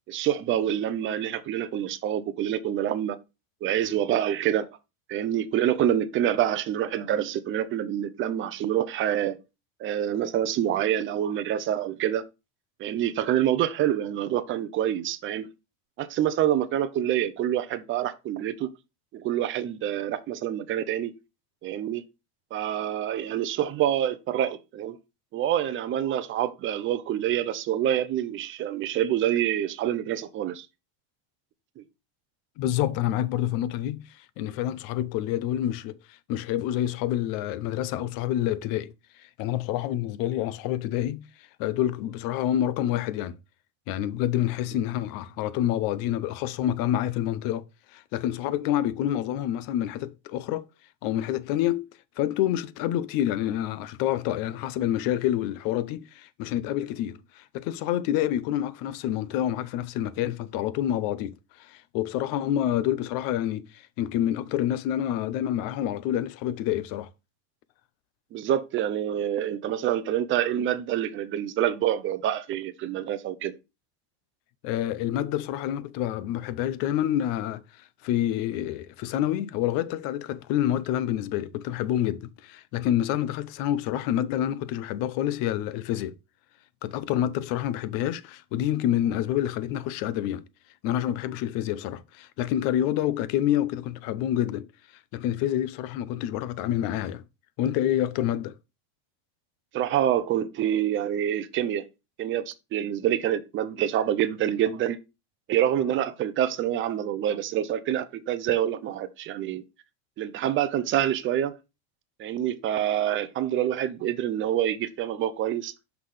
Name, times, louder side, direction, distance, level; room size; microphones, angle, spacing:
voice 1, 0.1-3.2 3.6-4.7 5.1-9.4 9.8-12.2 12.8-15.5 16.0-18.7 19.1-21.1 21.6-22.0 22.5-25.0 25.3-30.7 31.8-31.9 68.3-73.6 99.7-101.8 102.2-105.0 105.5-109.6 110.2-111.6 112.2-115.7, right 11 dB, 30° right, 0.6 m, -26 dB
voice 2, 32.6-43.3 43.9-47.7 47.9-50.7 51.0-51.9 52.2-67.1 74.6-86.2 86.8-90.4 90.8-94.7 95.1-97.2 97.6-98.6, left 12 dB, 60° left, 0.7 m, -28 dB
5.9 x 5.6 x 3.2 m
cardioid pair, 160°, 39 cm